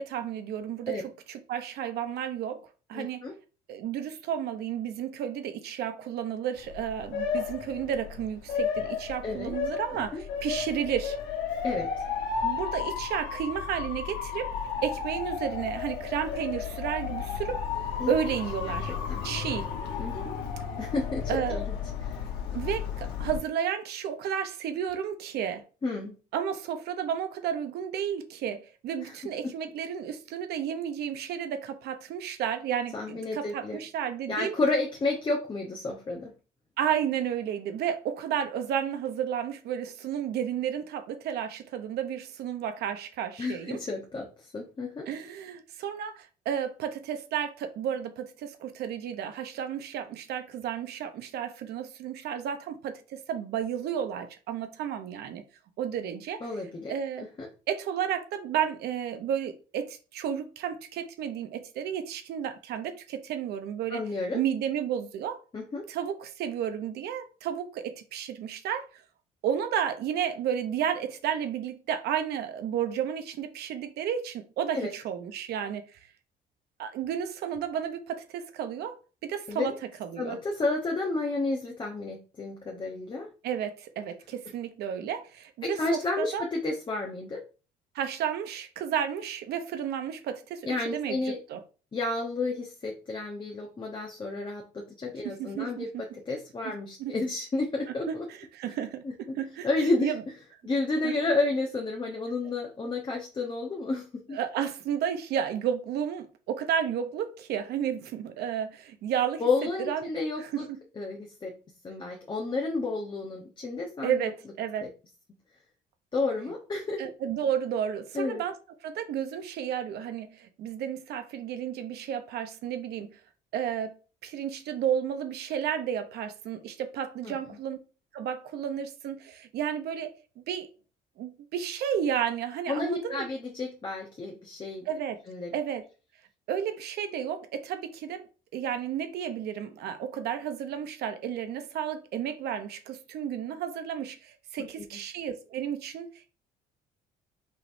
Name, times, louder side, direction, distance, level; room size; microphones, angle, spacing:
voice 1, 0.0-2.6 2.9-3.2 3.7-11.2 12.4-14.5 14.8-17.6 18.1-18.9 19.2-19.7 21.3-21.6 22.5-25.6 26.3-28.6 28.8-34.5 36.8-43.8 45.1-55.4 55.8-56.4 56.9-57.3 57.7-64.0 64.3-65.4 65.9-69.0 69.4-76.0 76.8-78.9 79.2-79.7 80.0-80.4 83.4-85.8 86.2-86.4 87.9-91.2 91.5-91.6 95.2-96.0 96.6-96.7 97.0-97.1 97.9-98.0 98.3-100.2 101.0-101.1 104.3-110.1 110.4-110.8 114.0-114.8 117.0-118.5 118.8-123.2 123.5-123.9 124.2-127.8 128.1-130.1 130.4-130.7 131.2-133.3 134.9-135.2 135.5-135.8 136.5-138.3 138.5-146.3, right 9 dB, 75° right, 0.7 m, -32 dB
voice 2, 2.9-3.3 9.2-9.5 10.1-10.2 11.6-11.9 18.0-18.1 18.7-18.8 19.1-19.3 20.0-20.4 20.8-21.6 22.0-22.2 25.8-26.1 29.4-29.5 32.9-33.8 34.3-36.3 43.4-45.0 56.4-56.9 57.2-57.5 63.9-64.4 65.5-65.8 74.7-74.9 79.5-79.8 80.2-83.3 85.6-87.4 90.6-91.4 91.9-95.9 96.3-98.3 99.6-100.1 100.6-104.4 109.4-110.7 111.0-111.5 111.8-114.3 114.8-114.9 116.1-117.0 118.1-118.4 127.2-127.3 132.7-134.9 135.3-135.5 144.6-144.7, left 3 dB, 25° left, 1.0 m, -31 dB
Motor vehicle (road) / Siren, 6.6-23.4, left 6 dB, 80° left, 1.2 m, -33 dB
5.7 x 3.1 x 2.6 m
cardioid pair, 110°, 17 cm